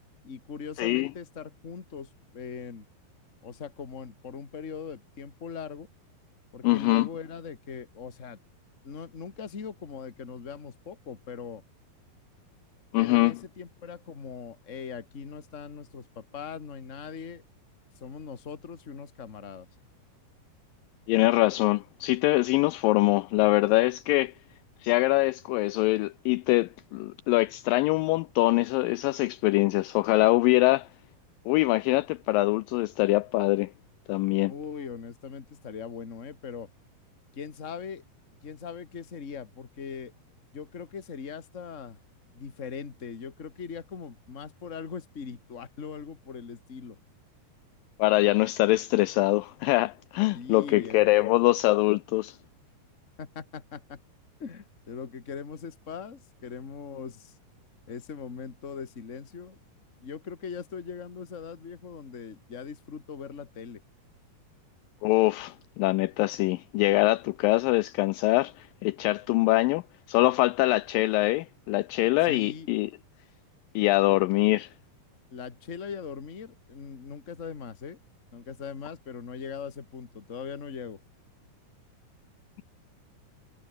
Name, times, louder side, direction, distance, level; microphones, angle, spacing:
voice 1, 0.2-2.9 3.4-5.9 6.5-8.4 8.8-11.6 13.0-17.4 18.0-19.7 34.5-36.7 37.3-38.0 38.4-40.1 40.5-42.0 42.3-47.0 50.3-51.4 53.2-54.0 54.4-57.3 57.9-59.6 60.0-63.8 72.2-72.7 75.3-78.0 78.3-81.0, left 6 dB, 30° left, 1.6 m, -40 dB
voice 2, 0.8-1.1 6.6-7.1 12.9-13.3 21.1-24.3 24.8-30.9 31.5-33.7 34.1-34.5 48.0-52.4 65.0-69.8 70.1-72.9 73.8-74.7, left 20 dB, 85° left, 2.0 m, -23 dB
omnidirectional pair, 4.5 m